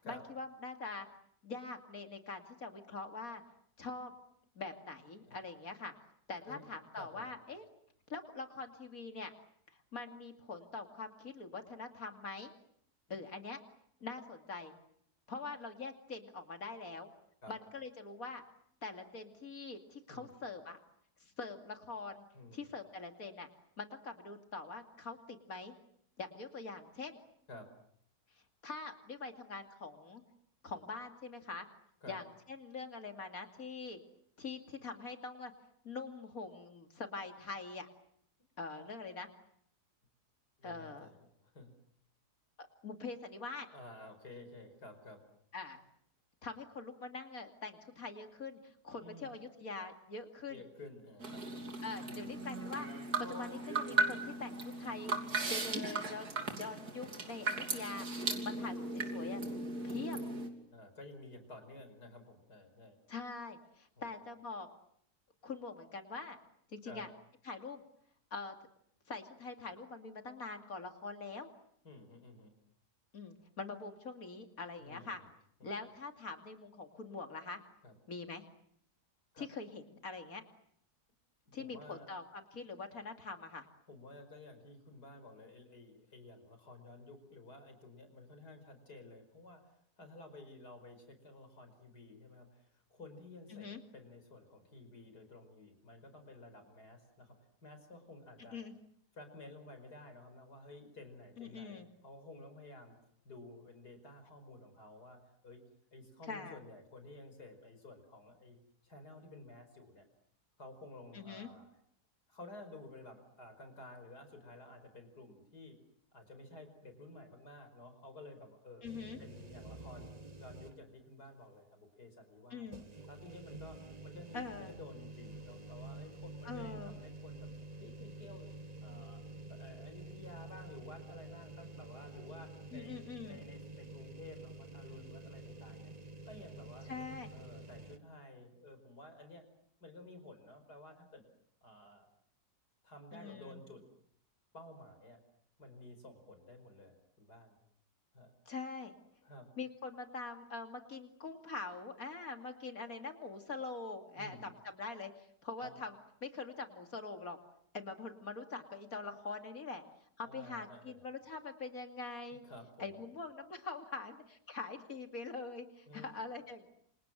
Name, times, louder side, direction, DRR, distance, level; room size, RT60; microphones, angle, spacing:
voice 1, 0.0-1.1 1.4-3.4 3.8-4.1 4.6-5.9 6.3-7.7 8.1-9.3 9.9-12.5 13.1-13.6 14.0-14.8 15.3-17.1 17.5-18.4 18.8-20.8 21.2-22.2 22.5-23.5 23.8-25.7 26.2-27.2 28.6-30.2 30.6-31.7 32.1-34.0 34.4-35.5 35.8-37.9 38.6-39.3 40.6-41.1 42.6-43.7 45.5-45.8 46.4-50.6 51.8-52.9 53.2-55.1 55.5-58.1 58.4-59.4 59.8-60.2 63.1-64.7 65.4-66.4 66.7-67.1 67.4-67.8 68.3-68.5 69.1-71.5 73.1-75.2 75.6-77.6 78.1-78.5 79.4-80.4 81.5-83.7 93.5-93.8 98.5-98.7 101.4-101.9 106.3-106.6 111.1-111.5 118.8-119.2 122.5-122.8 124.3-124.7 126.4-126.9 132.7-133.4 136.9-137.3 143.1-143.6 148.5-149.0 149.6-157.4 157.7-159.8 160.2-162.4 162.8-166.7, left 4 dB, 60° left, 6 dB, 3.0 m, -44 dB
voice 2, 6.9-7.4 17.4-17.6 20.1-20.3 22.3-22.7 27.5-27.7 32.0-32.2 40.6-41.1 41.4-41.7 43.7-45.2 49.0-49.3 50.5-51.7 52.1-52.4 60.7-63.0 64.0-64.1 66.9-67.1 71.8-72.5 74.8-75.3 75.6-75.7 77.8-78.0 79.3-79.6 81.6-82.1 83.9-97.4 97.6-98.6 99.1-103.0 103.3-105.6 105.9-110.0 110.6-111.7 112.3-115.8 116.1-118.9 119.2-120.1 120.4-122.7 123.1-127.5 127.8-128.5 128.8-129.2 129.5-133.0 133.3-135.9 136.3-136.9 137.3-139.4 139.8-141.2 141.6-142.1 142.8-143.8 144.5-145.2 145.6-147.5 148.1-148.3 149.2-149.5 154.2-154.5 155.6-155.8 160.2-161.1 162.4-163.0 165.9-166.1, left 2 dB, 85° left, 8 dB, 5.6 m, -53 dB
sound 1, 51.2-60.5, right 3 dB, 75° right, 3.7 m, -37 dB
sound 2, 118.8-121.0 121.4-121.5 122.7-138.0, right 2 dB, 25° right, 1.2 m, -49 dB
28.5 x 27.5 x 7.5 m, 0.69 s
omnidirectional pair, 1.7 m